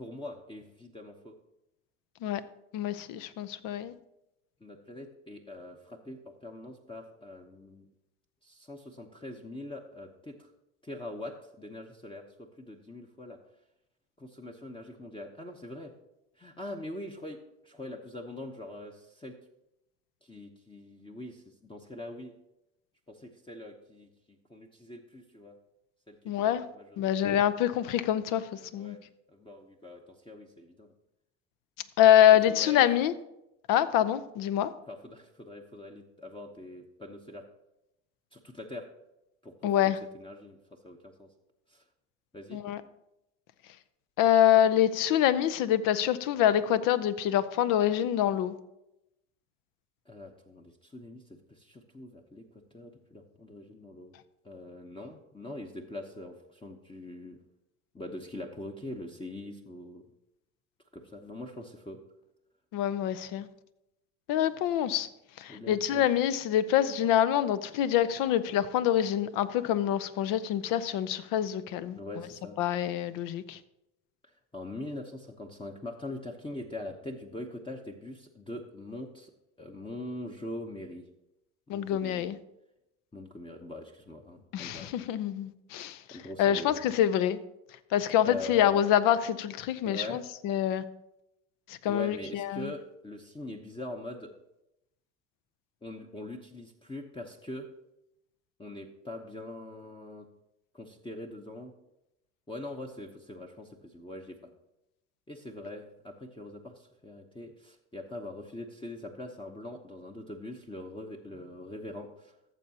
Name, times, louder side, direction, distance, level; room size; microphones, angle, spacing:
voice 1, 0.0-1.4 4.6-7.9 8.4-10.5 10.8-13.4 14.2-15.9 16.4-19.4 20.2-22.3 23.1-25.5 26.1-27.5 28.8-29.0 29.3-30.9 32.3-32.9 34.9-37.4 38.3-38.9 39.4-41.3 41.7-41.8 42.3-42.6 50.1-54.1 54.4-57.4 57.9-60.1 60.9-62.0 65.5-66.1 72.0-72.6 74.2-79.3 79.6-81.1 81.7-82.3 83.1-85.0 86.1-86.8 88.2-88.8 89.8-90.2 91.8-94.3 95.8-97.7 98.6-100.3 100.7-101.7 102.5-104.5 105.3-112.4, left 1 dB, 15° left, 0.9 m, -43 dB
voice 2, 2.7-3.9 26.3-26.6 27.0-29.0 32.0-33.1 33.7-34.7 39.6-40.0 42.5-42.8 44.2-48.5 62.7-63.5 64.3-65.1 65.4-72.0 72.6-73.6 81.7-82.4 84.5-86.0 86.4-87.4 87.9-90.8 91.7-92.7, left 11 dB, 60° left, 0.7 m, -26 dB
14.5 x 6.8 x 2.9 m
hypercardioid pair, 75°, 37 cm